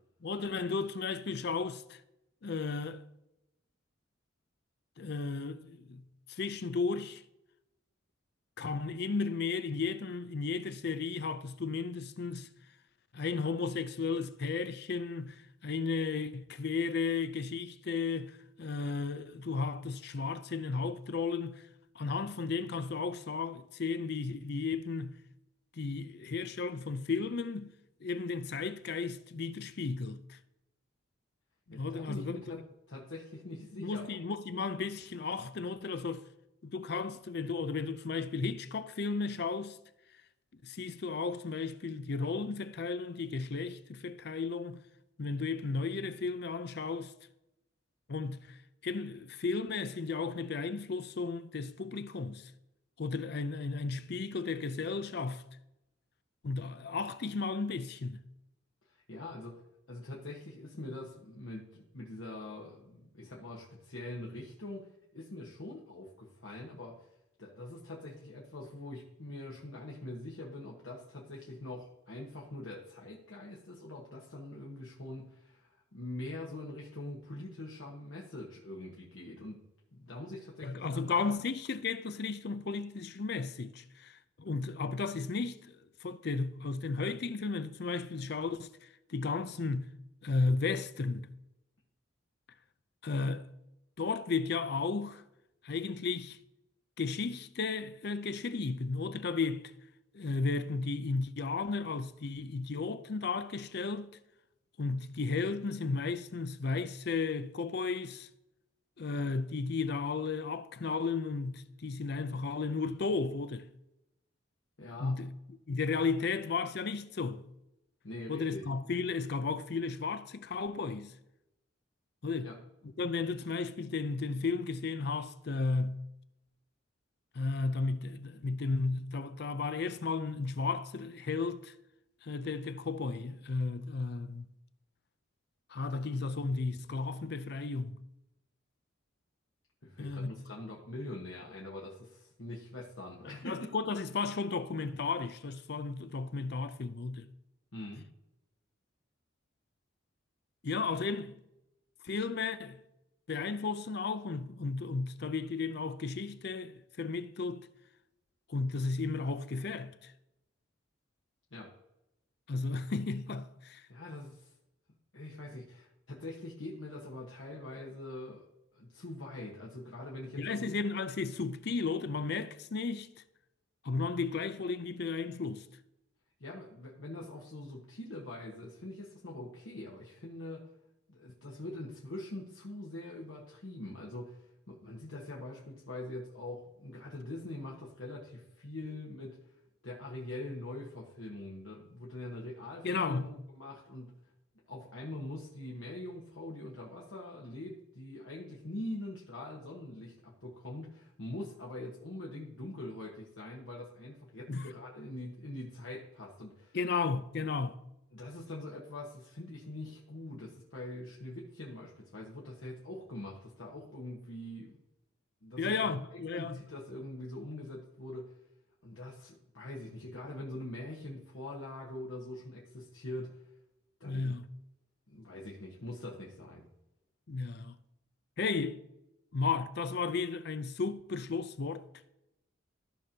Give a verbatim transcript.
Oder wenn du zum Beispiel schaust, äh, äh, zwischendurch kamen immer mehr, in jedem, in jeder Serie hattest du mindestens ein homosexuelles Pärchen, eine queere Geschichte, äh, du hattest Schwarze in den Hauptrollen. Anhand von dem kannst du auch sa- sehen, wie, wie eben die Herstellung von Filmen eben den Zeitgeist widerspiegelt. Da Oder? bin Also ich mir da, ta tatsächlich nicht muss die, sicher. muss die mal ein bisschen achten, oder? Also du kannst, wenn du, oder wenn du zum Beispiel Hitchcock-Filme schaust, siehst du auch zum Beispiel die Rollenverteilung, die Geschlechterverteilung. Und wenn du eben neuere Filme anschaust, und eben Filme sind ja auch eine Beeinflussung des Publikums oder ein, ein, ein Spiegel der Gesellschaft. Und da achte ich mal ein bisschen. Ja, also, also tatsächlich ist mir das mit, mit dieser, ich sag mal, speziellen Richtung, ist mir schon aufgefallen, aber da- das ist tatsächlich etwas, wo ich mir schon gar nicht mehr sicher bin, ob das tatsächlich noch einfach nur der Zeitgeist ist oder ob das dann irgendwie schon mehr so in Richtung politischer Message irgendwie geht. Und da muss ich tatsächlich Also sagen, ganz sicher geht das Richtung politischer Message. Und, aber das ist nicht von der, aus den heutigen Filmen, wenn du zum Beispiel schaust, die ganzen äh, Western, äh, dort wird ja auch eigentlich Geschichte äh, geschrieben, oder? Da wird, äh, werden die Indianer als die Idioten dargestellt und die Helden sind meistens weiße Cowboys, äh, die die da alle abknallen und die sind einfach alle nur doof, oder? Und ja, in der Realität war es ja nicht so. nee, Oder es richtig. gab viele, es gab auch viele schwarze Cowboys. Oder? Ja, Und dann, wenn du zum Beispiel den, den Film gesehen hast, äh, äh, da mit, mit dem, da, da war erstmal ein, ein schwarzer Held, äh, der, der Cowboy. Äh, äh, ah, da ging es also um die Sklavenbefreiung. mir fällt gerade Äh, nur Slumdog Millionär ein, aber das ist nicht Western. das, Gott, das ist fast schon dokumentarisch, das ist fast ein Dokumentarfilm, oder? Hm. Ja, also eben Filme beeinflussen auch und, und, und da wird dir eben auch Geschichte vermittelt und das ist immer auch gefärbt. Ja. Also ja, Ja, das ist, ich weiß nicht. Tatsächlich geht mir das aber teilweise zu weit. Also gerade wenn ich ja, jetzt es ist eben es ist subtil, oder? Man merkt es nicht, aber man wird gleichwohl irgendwie beeinflusst. ja, wenn das auf so subtile Weise ist, finde ich, ist das noch okay. Aber ich finde, das wird inzwischen zu sehr übertrieben. Also man sieht das ja beispielsweise jetzt auch, gerade Disney macht das relativ viel mit der Ariel-Neuverfilmung. Da wurde dann ja eine Genau. Realverfilmung gemacht und auf einmal muss die Meerjungfrau, die unter Wasser lebt, die eigentlich nie einen Strahl Sonnenlicht abbekommt, muss aber jetzt unbedingt dunkelhäutig sein, weil das einfach jetzt gerade in die, in die Zeit passt. Und Genau, genau. das ist dann so etwas, das finde ich nicht gut. Das ist bei Schneewittchen beispielsweise, wird das ja jetzt auch gemacht, dass da auch irgendwie, dass Ja, es dann ja, ja, ja. explizit das irgendwie so umgesetzt wurde. Und das weiß ich nicht. Gerade wenn so eine Märchenvorlage oder so schon existiert, Ja, dann ja. weiß ich nicht, muss das nicht sein. Ja. Hey, Marc, das war wieder ein super Schlusswort.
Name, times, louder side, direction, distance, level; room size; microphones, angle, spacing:
voice 1, 0.2-2.0 2.4-3.0 5.0-7.2 8.6-12.5 13.1-21.7 22.0-25.1 25.8-27.7 28.0-30.4 31.7-32.6 33.8-36.3 36.6-39.8 40.6-44.9 45.2-47.1 48.1-48.6 48.8-52.5 53.0-55.5 56.4-58.2 80.6-89.9 90.2-91.3 93.0-93.5 94.0-95.2 95.6-96.4 97.0-99.7 100.1-104.1 104.8-108.3 109.0-113.7 115.0-115.3 115.7-117.5 118.3-121.1 122.2-122.5 123.0-126.1 127.3-131.7 132.2-134.5 135.7-138.0 140.0-140.3 143.2-147.3 150.6-151.4 152.0-152.8 153.3-157.7 158.5-160.1 162.5-163.9 170.4-173.1 173.8-175.7 192.8-193.3 204.5-204.7 206.7-207.8 215.6-216.6 224.0-224.5 227.3-227.8 228.4-228.8 229.3-231.9, left 4 dB, 55° left, 0.5 m, -34 dB
voice 2, 31.7-32.6 32.9-34.2 58.9-59.6 59.9-67.1 67.4-79.6 79.9-81.1 114.8-115.2 118.0-118.7 122.4-122.6 139.8-143.7 147.7-148.0 161.5-161.7 163.9-164.5 165.1-168.4 168.7-170.8 176.4-180.7 181.1-189.5 189.8-194.1 194.7-206.8 208.1-214.8 215.4-216.0 216.4-218.3 218.8-223.4 224.0-224.4 225.1-226.7, left 1 dB, 90° left, 1.3 m, -44 dB
14.0 x 5.2 x 2.8 m
head